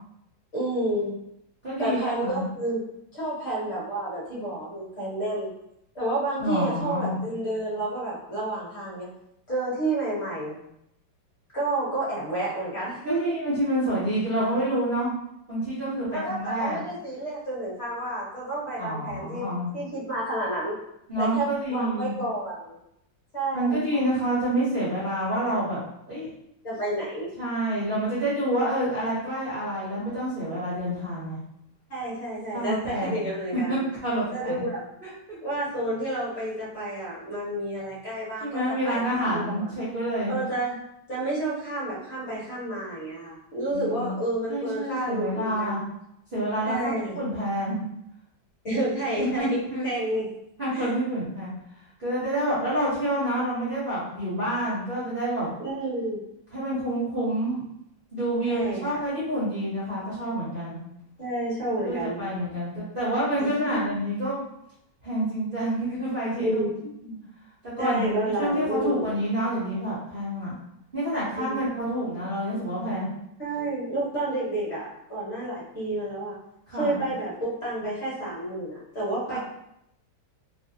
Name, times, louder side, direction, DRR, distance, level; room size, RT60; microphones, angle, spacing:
voice 1, 0.5-1.1 1.8-2.8 3.1-5.5 5.9-9.1 9.5-10.6 11.5-13.2 16.1-19.5 19.7-20.7 21.2-22.7 23.3-24.0 26.6-27.3 31.9-33.8 34.3-34.8 35.4-39.7 40.3-40.8 41.1-45.8 46.6-47.1 48.6-49.5 49.8-50.3 50.7-50.9 55.6-56.2 58.4-59.0 61.2-62.2 63.4-63.8 66.4-66.7 67.8-69.1 71.4-71.6 73.4-76.3 76.7-79.4, right 1 dB, 40° left, -8 dB, 1.5 m, -30 dB
voice 2, 1.6-2.4 6.4-7.2 13.1-15.1 15.5-16.8 18.8-19.7 21.1-22.1 23.5-25.8 26.1-26.3 27.4-31.4 32.5-33.2 33.7-34.6 35.0-35.4 38.4-40.3 43.7-44.1 44.5-45.8 46.3-46.7 47.1-47.8 49.1-49.9 50.6-51.5 52.0-55.5 56.5-57.7 58.1-60.8 61.9-64.4 65.0-66.6 67.0-67.1 67.6-68.1 68.4-70.5 70.9-73.1 76.7-77.0 79.3-79.4, right 1 dB, 45° right, -10 dB, 0.7 m, -28 dB
3.3 x 2.2 x 2.7 m, 0.80 s
omnidirectional pair, 2.1 m